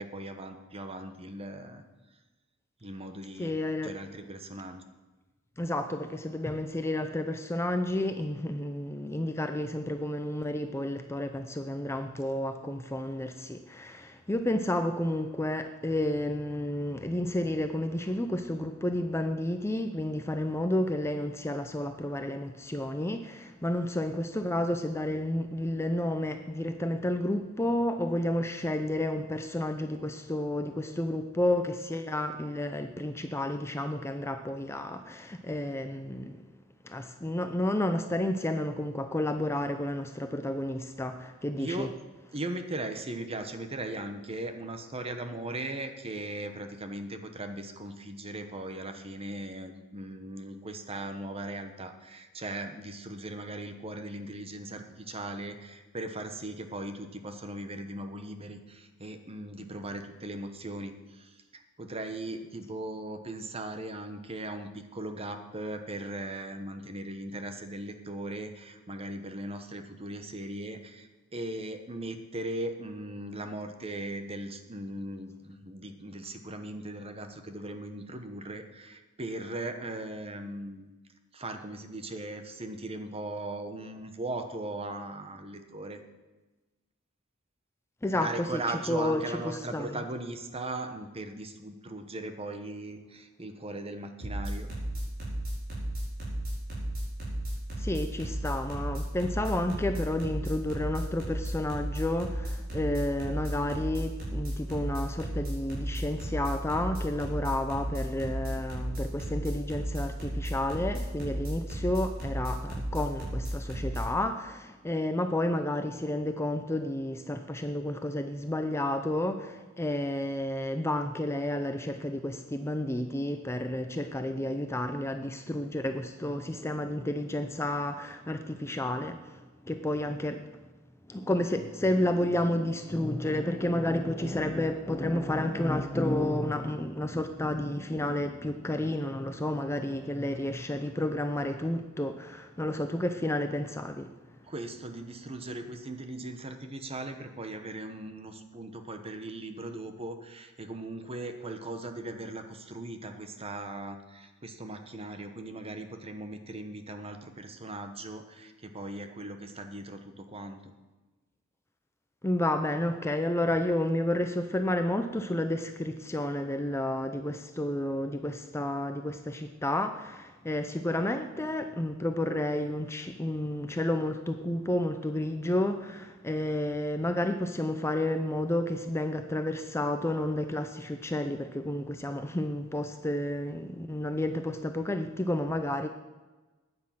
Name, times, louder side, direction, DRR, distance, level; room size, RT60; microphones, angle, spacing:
voice 1, 0.0-1.8 2.8-3.5 3.8-4.8 41.6-41.9 42.3-80.9 81.3-86.0 88.1-94.7 144.5-160.7, right 1 dB, 30° right, 7 dB, 1.1 m, -39 dB
voice 2, 3.4-3.9 5.6-36.4 36.8-41.9 88.0-90.0 97.8-130.5 131.1-144.1 162.2-185.9, left 1 dB, 10° left, 7 dB, 0.6 m, -31 dB
sound 1, 94.2-114.0, right 1 dB, 45° right, 5.3 m, -34 dB
9.9 x 9.7 x 7.5 m, 1.2 s
head